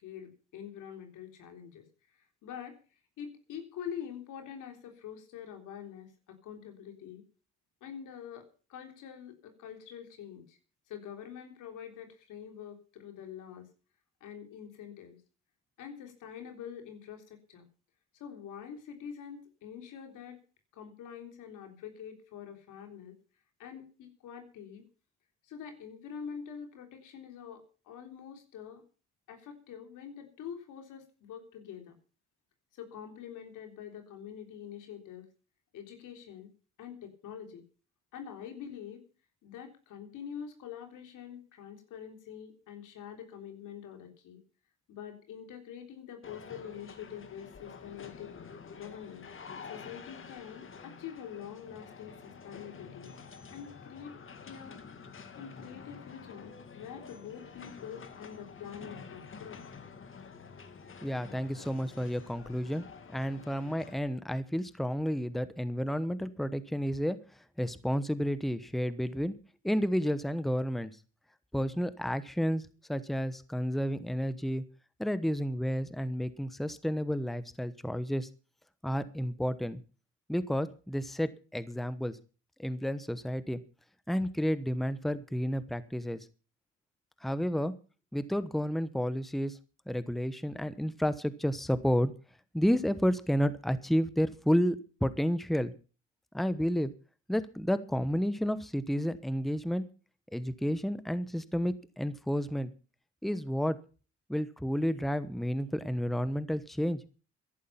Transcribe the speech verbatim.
en- environmental challenges, but it equally important as the foster awareness, accountability, and uh, cultural uh, cultural change. So government provide that framework through the laws and incentives and sustainable infrastructure. So while citizens ensure that compliance and advocate for a fairness and equality, so the environmental protection is a, almost uh, effective when the two forces work together. So complemented by the community initiatives, education, and technology. And I believe that continuous collaboration, transparency, and shared commitment are the key. But integrating the personal initiative with systematic governance, society can achieve a long-lasting sustainability and create and create a future where the both people and the planet prosper. Yeah, thank you so much for your conclusion. And from my end, I feel strongly that environmental protection is a responsibility shared between individuals and governments. Personal actions such as conserving energy, reducing waste, and making sustainable lifestyle choices are important because they set examples, influence society, and create demand for greener practices. However, without government policies, regulation, and infrastructure support, these efforts cannot achieve their full potential. I believe that the combination of citizen engagement, education, and systemic enforcement is what will truly drive meaningful environmental change.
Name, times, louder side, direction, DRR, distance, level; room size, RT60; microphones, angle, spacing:
voice 1, 0.0-2.8 3.2-7.2 7.8-10.6 10.9-13.7 14.2-15.2 15.8-17.7 18.1-20.4 20.7-23.2 23.6-24.8 25.4-28.8 29.3-31.9 32.7-35.3 35.7-36.5 36.8-37.6 38.1-39.0 39.4-44.4 44.9-48.3 48.7-49.3 49.7-53.1 53.5-54.1 54.4-54.8 55.3-59.6, left 8 dB, 90° left, 5 dB, 3.7 m, -45 dB
sound 1, 46.2-64.0, left 5 dB, 45° left, 2.1 m, -49 dB
voice 2, 61.0-62.8 63.1-67.2 67.6-69.3 69.6-70.9 71.5-74.6 75.0-78.3 78.8-79.8 80.3-82.2 82.6-83.6 84.1-86.3 87.2-87.7 88.1-89.6 89.9-92.1 92.5-95.7 96.3-96.9 97.3-99.9 100.3-102.7 103.2-103.8 104.3-107.0, equal, ahead, 14 dB, 1.0 m, -31 dB
14.5 x 11.5 x 5.8 m, 0.37 s
cardioid pair, 90°, 30 cm